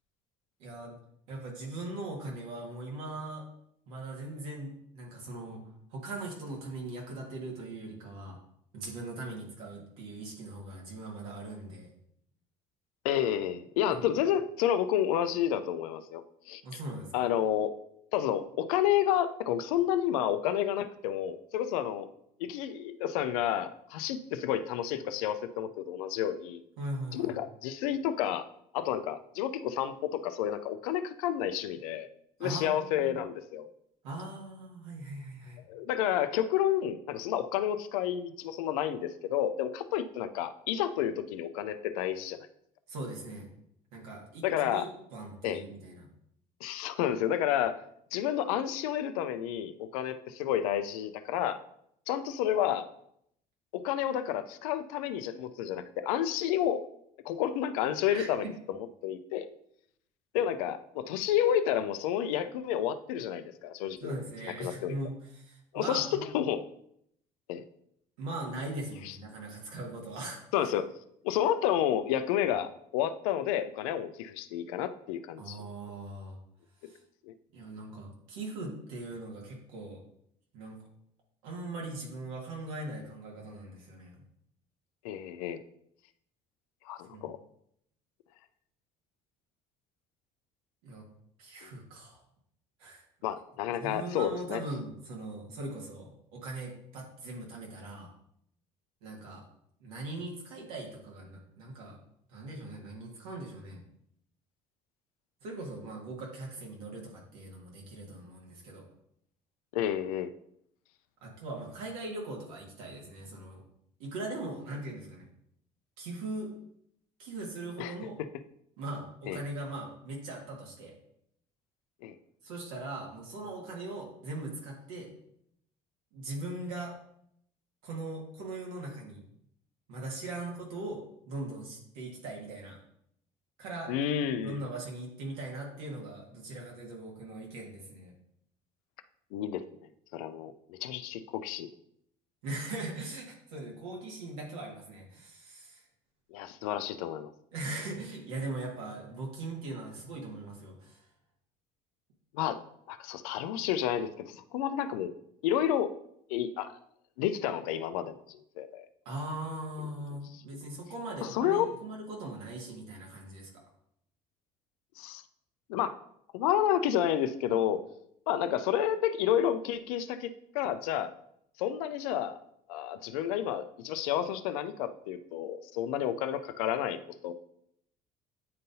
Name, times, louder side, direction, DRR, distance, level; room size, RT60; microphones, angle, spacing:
voice 1, 0.6-1.0 1.3-3.4 3.9-5.6 5.9-8.4 8.7-11.9 13.9-14.2 16.6-17.3 26.8-27.3 32.4-33.2 34.0-35.6 42.9-43.5 43.9-46.1 58.1-58.5 64.0-66.2 68.2-70.7 75.4-76.4 76.8-77.0 77.5-80.0 80.5-80.8 81.4-84.2 87.1-87.3 90.8-91.0 91.4-92.2 92.8-93.0 93.7-98.1 99.0-99.4 99.8-102.0 102.3-103.8 105.4-108.8 111.2-113.6 114.0-115.3 116.0-116.5 117.2-118.2 118.8-120.9 122.4-125.1 126.1-126.9 127.8-129.2 129.9-132.8 133.6-134.0 134.4-138.1 142.4-145.8 147.5-151.0 159.1-163.5, right 2 dB, 85° right, -1 dB, 1.8 m, -40 dB
voice 2, 13.0-16.6 17.1-17.7 18.1-22.1 22.4-26.6 27.1-28.5 28.7-32.1 32.4-33.7 35.7-42.5 44.4-44.9 45.4-45.6 46.6-47.8 48.1-51.6 52.1-52.9 53.7-56.8 57.3-59.5 60.3-64.2 64.6-65.0 65.7-66.1 66.3-66.6 67.5-67.6 69.1-69.2 70.5-70.9 71.2-75.6 77.3-77.4 85.0-85.6 86.9-87.4 91.6-91.7 93.2-94.6 109.7-110.3 117.8-117.9 119.3-119.4 122.0-122.2 133.9-134.7 139.3-139.6 140.1-141.7 146.3-147.3 152.3-152.6 152.9-155.1 155.4-155.9 156.3-156.7 157.2-158.9 161.3-161.7 165.0-165.2 165.7-165.9 166.3-167.8 168.3-171.1 171.6-172.4 172.7-177.3, left 10 dB, 85° left, 11 dB, 0.5 m, -30 dB
9.4 x 3.8 x 2.7 m, 0.72 s
supercardioid pair, 70°, 18 cm